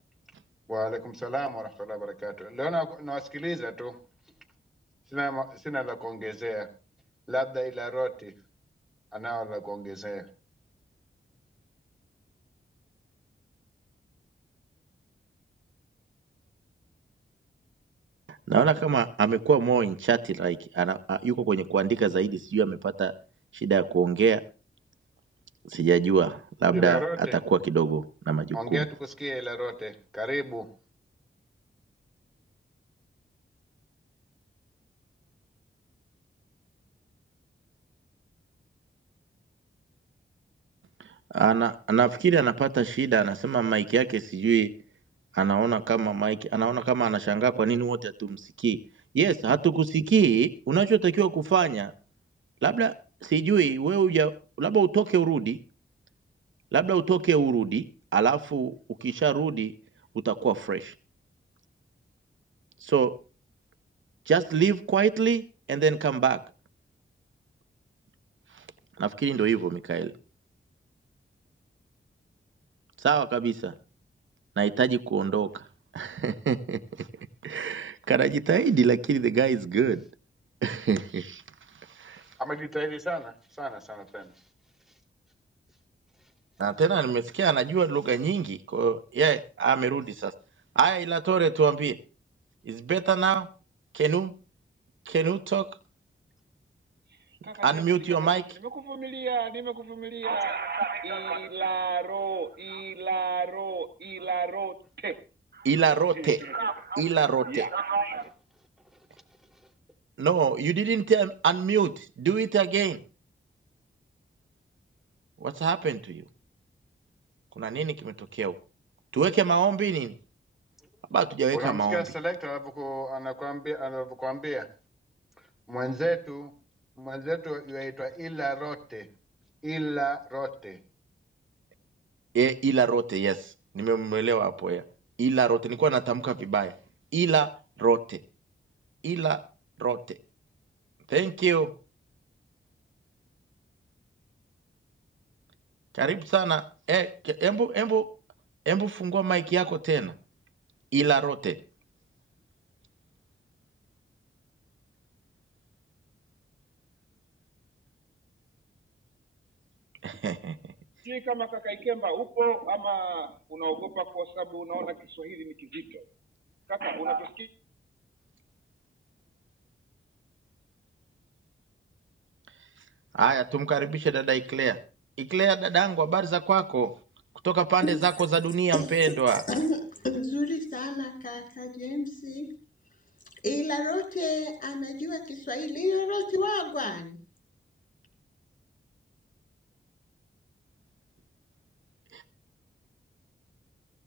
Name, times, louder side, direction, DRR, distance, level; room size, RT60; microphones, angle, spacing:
voice 1, 0.7-3.9 5.1-6.7 7.3-8.3 9.1-10.3 26.7-27.4 28.5-30.7 82.4-84.3 121.5-124.7 125.7-126.5 127.0-129.1 129.6-130.8, right 1 dB, ahead, 2 dB, 2.7 m, -32 dB
voice 2, 18.5-23.1 23.5-24.4 25.7-28.8 41.3-44.7 45.3-48.8 49.1-51.9 52.6-52.9 53.2-54.3 54.6-55.6 56.7-57.8 58.1-58.7 59.0-59.7 60.1-60.9 62.8-63.1 64.3-65.4 65.7-66.4 69.0-70.1 73.0-73.7 74.6-75.6 75.9-77.1 77.4-80.0 80.6-81.4 82.0-82.2 86.6-90.3 90.8-92.0 92.7-93.5 93.9-94.3 95.1-95.7 97.6-98.5 105.6-106.4 107.0-107.7 110.2-113.0 115.4-116.2 117.6-118.5 119.1-120.1 121.1-122.0 132.3-134.8 135.2-136.7 137.1-137.5 137.8-138.2 139.0-139.4 139.8-140.2 141.1-141.7 145.9-148.1 148.7-150.1 150.9-151.6 160.0-160.5 173.1-174.8 175.2-176.9 177.4-179.4 192.1-192.2, right 6 dB, 90° right, 11 dB, 0.9 m, -24 dB
voice 3, 97.5-97.8 98.9-105.1 105.5-105.7 106.2-107.0 107.4-108.3 161.0-166.0 166.7-167.5, right 5 dB, 60° right, 6 dB, 1.4 m, -31 dB
voice 4, 179.3-179.8 180.0-182.5 183.4-187.2, left 2 dB, 45° left, 4 dB, 6.2 m, -30 dB
23.0 x 16.0 x 2.3 m, 0.34 s
wide cardioid pair, 95°, 19 cm